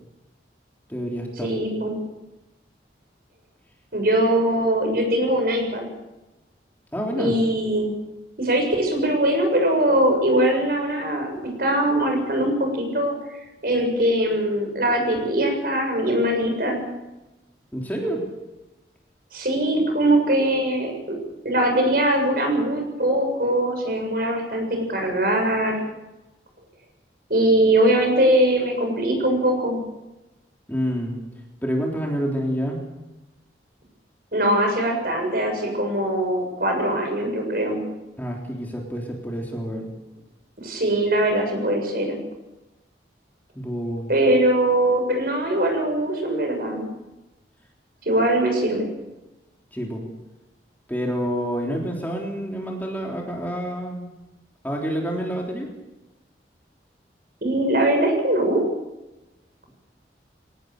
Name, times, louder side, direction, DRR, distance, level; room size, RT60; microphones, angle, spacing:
voice 1, 0.9-1.5 6.9-7.3 17.7-18.2 30.7-31.2 31.6-32.8 38.2-39.9 43.6-44.1 49.7-50.0 50.9-54.1 54.6-55.7, equal, 10° left, -1 dB, 3.6 m, -28 dB
voice 2, 1.4-1.9 3.9-5.9 7.2-7.9 8.4-13.1 13.6-16.8 19.3-21.2 21.4-25.8 27.3-29.8 34.3-37.8 40.6-42.2 44.1-46.9 48.1-48.9 57.4-58.6, right 1 dB, 55° right, 3 dB, 7.4 m, -21 dB
23.5 x 19.0 x 6.8 m, 1.0 s
head